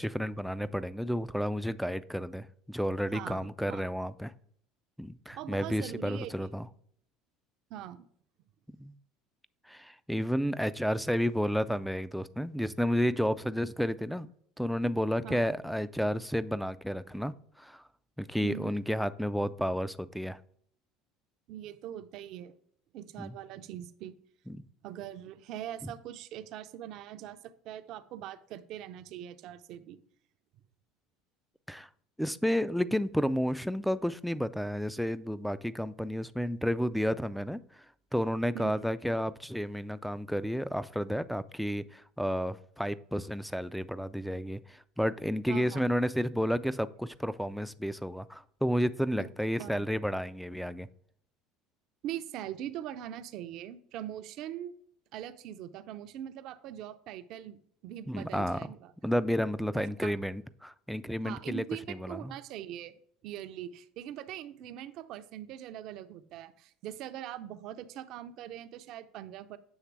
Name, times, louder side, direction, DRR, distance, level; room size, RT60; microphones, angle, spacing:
voice 1, 0.0-4.3 5.0-6.7 8.8-8.9 9.7-14.3 14.6-17.8 18.2-20.4 23.2-23.4 24.5-24.6 25.8-25.9 31.7-31.9 32.2-37.6 38.1-50.9 58.1-58.7 59.0-62.3, equal, ahead, 16 dB, 0.3 m, -31 dB
voice 2, 3.1-3.9 5.3-6.3 7.7-8.1 15.2-15.5 18.4-18.8 21.5-22.6 22.9-24.2 24.8-30.0 38.5-38.9 45.5-45.8 49.2-49.3 49.6-49.9 52.0-54.7 55.1-58.9 60.0-60.1 61.2-61.8 62.1-62.9 63.2-69.6, right 11 dB, 60° right, 11 dB, 0.5 m, -42 dB
7.2 x 3.3 x 4.6 m, 0.64 s
supercardioid pair, 95°, 0 cm